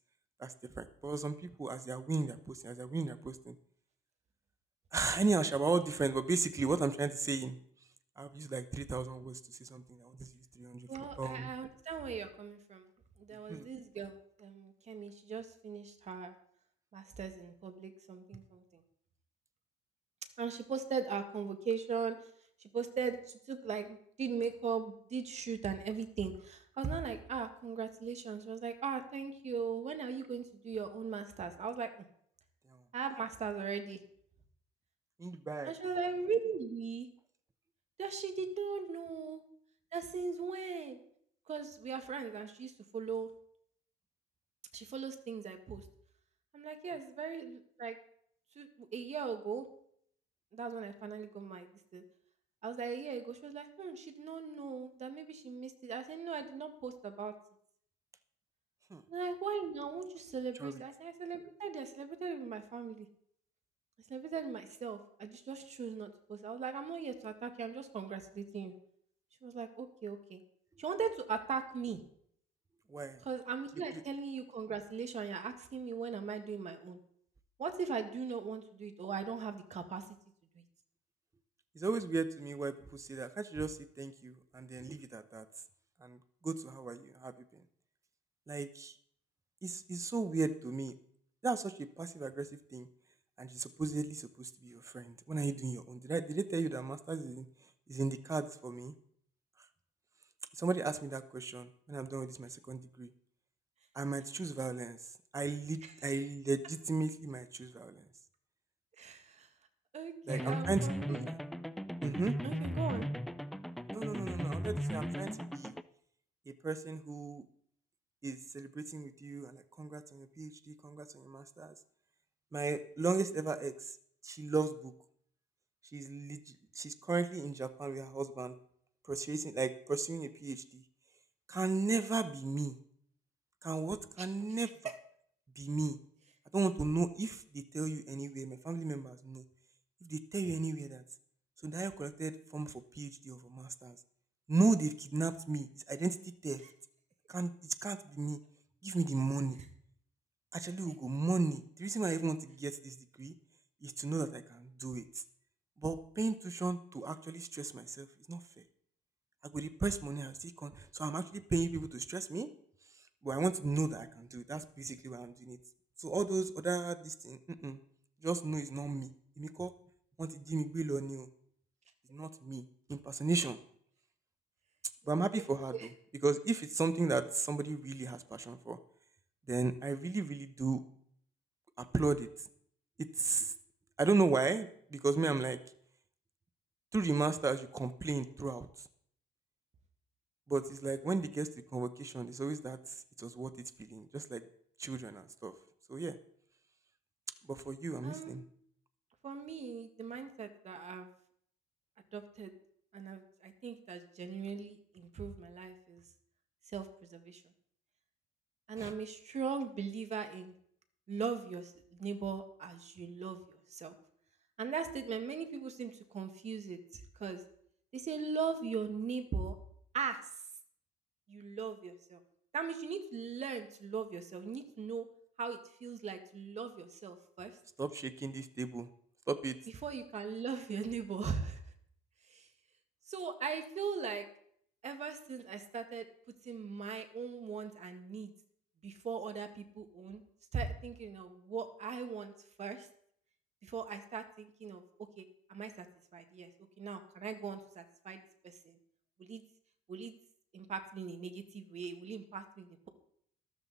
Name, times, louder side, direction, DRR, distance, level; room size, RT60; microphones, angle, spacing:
voice 1, 0.4-3.5 4.9-7.6 8.2-10.9 11.2-11.5 13.5-13.7 32.7-32.8 35.2-35.7 58.9-59.0 60.6-60.8 72.9-73.2 81.7-85.4 86.0-86.2 86.4-87.6 88.5-89.0 89.6-90.9 91.4-92.9 93.4-97.5 97.9-98.9 100.5-103.1 103.9-108.1 110.3-111.4 112.0-112.4 113.9-115.8 116.5-117.5 118.2-121.7 122.5-124.0 124.2-124.9 125.9-128.5 129.0-130.8 131.5-132.8 133.6-134.7 135.6-136.0 136.5-139.4 140.0-141.0 141.6-144.0 144.5-146.6 147.3-148.4 148.8-149.6 150.5-153.3 153.8-155.2 155.8-158.4 159.4-162.5 163.0-165.6 166.0-167.8 168.2-169.1 169.4-169.7 170.2-171.3 172.1-172.6 172.9-173.6 175.1-175.9 176.2-178.8 179.5-180.8 181.8-182.5 183.0-183.5 184.0-185.6 186.9-188.9 190.5-193.5 193.8-194.4 194.8-195.5 195.9-196.2 197.4-198.4 208.8-208.9 227.8-228.9 229.3-229.6, right 3 dB, 20° right, 12 dB, 0.9 m, -36 dB
voice 2, 10.9-12.9 13.2-16.4 16.9-18.8 20.4-22.2 22.6-32.1 32.9-34.0 35.6-37.1 38.0-39.4 39.9-41.0 41.5-43.4 44.7-45.9 46.5-48.0 48.6-49.7 50.5-52.0 52.6-57.3 59.1-63.1 64.1-68.7 69.4-70.4 70.8-72.0 73.2-77.0 77.6-80.1 105.8-105.9 109.0-109.5 109.9-111.3 112.4-113.1 134.2-134.3 175.3-175.4 175.7-175.9 198.0-198.3 199.2-201.1 202.1-202.6 202.9-206.0 206.7-207.4 208.7-210.5 211.1-213.9 214.6-217.4 217.9-219.5 219.9-220.2 221.3-222.2 222.5-225.1 225.4-227.6 229.8-231.6 232.3-232.5 233.1-234.3 234.8-236.1 236.4-238.3 238.8-240.2 240.5-242.3 242.6-242.9 243.6-244.8 245.2-245.9 246.1-246.5 246.8-248.8 249.2-249.4 249.9-250.1 250.5-252.9, right 6 dB, 40° right, 8 dB, 1.8 m, -39 dB
sound 1, 110.3-115.8, equal, ahead, 0.5 m, -37 dB
13.0 x 13.0 x 4.1 m, 0.64 s
cardioid pair, 110°, 17 cm